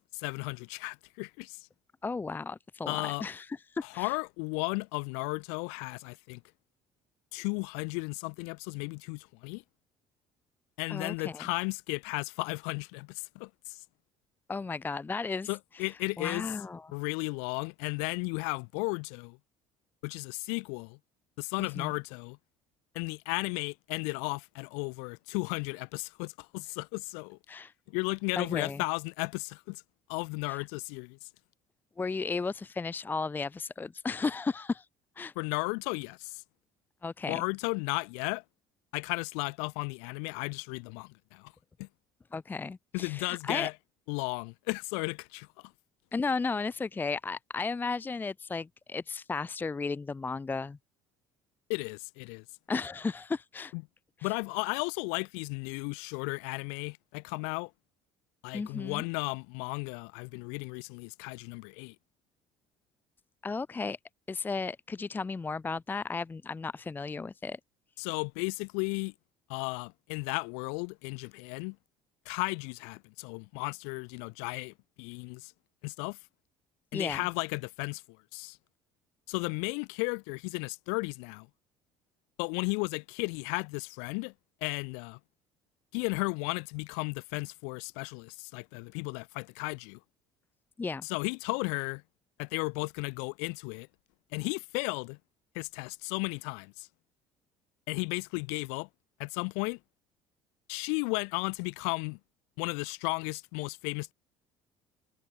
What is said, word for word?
seven hundred chapters. Oh wow, that's a lot. Uh, part one of Naruto has, I think, two hundred and something episodes, maybe two twenty. And oh, then okay. the time skip has five hundred episodes. Oh my god, that is... So it, it wow. is really long. And then you have Boruto, which is a sequel, the son of Naruto, and the anime ended off at over two hundred episodes also. So you're looking at okay. over a thousand episodes of the Naruto series. Were you able to finish all of the episodes? For Naruto, yes. Okay. Boruto, not yet. I kind of slacked off on the anime. I just read the manga now. Okay. Because it does get I... long. Sorry to cut you off. No, no, and it's okay. I, I imagine it's like, it's faster reading the manga. It is. It is. But I've I also like these new shorter anime that come out. Like mm-hmm. one um, manga I've been reading recently is Kaiju Number Eight. Oh, okay. Is it? Could you tell me more about that? I haven't. I'm not familiar with it. So basically, uh, in that world in Japan, kaijus happen. So monsters, you know, giant beings and stuff, and yeah. they have like a defense force. So the main character, he's in his thirties now, but when he was a kid, he had this friend, and uh, he and her wanted to become defense force specialists, like the, the people that fight the kaiju. Yeah. So he told her that they were both gonna go into it, and he failed his test so many times, and he basically gave up at some point. She went on to become one of the strongest, most famous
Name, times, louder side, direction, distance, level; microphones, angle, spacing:
voice 1, 0.0-1.7 2.9-3.2 3.8-6.4 7.3-9.6 10.8-13.8 15.5-16.5 16.9-19.4 20.0-21.0 21.4-22.4 22.9-27.4 27.9-29.8 30.1-31.3 35.4-36.4 37.3-38.4 38.9-41.5 41.8-41.9 42.9-43.7 44.1-45.7 51.7-52.4 53.7-53.8 54.2-57.7 58.4-61.9 68.0-69.1 69.5-71.8 72.2-75.5 75.8-76.2 76.9-78.0 78.3-78.6 79.3-81.5 82.4-84.3 84.6-85.2 85.9-90.0 91.0-92.0 92.4-93.9 94.3-95.2 95.5-96.9 97.9-98.9 99.2-99.8 100.7-102.2 102.6-104.1, left 40 dB or more, 85° left, 1.1 m, -34 dB
voice 2, 2.0-4.1 10.9-11.4 14.5-15.5 15.7-15.9 16.2-16.9 21.8-21.9 27.5-27.7 28.4-28.8 30.5-30.6 32.0-34.9 35.2-35.3 37.0-37.4 42.3-43.7 46.1-50.8 52.7-53.7 54.2-54.3 58.5-59.0 63.4-64.0 64.3-67.6 76.9-77.2 90.8-91.1, left 4 dB, 15° left, 0.6 m, -34 dB
cardioid pair, 105°, 11 cm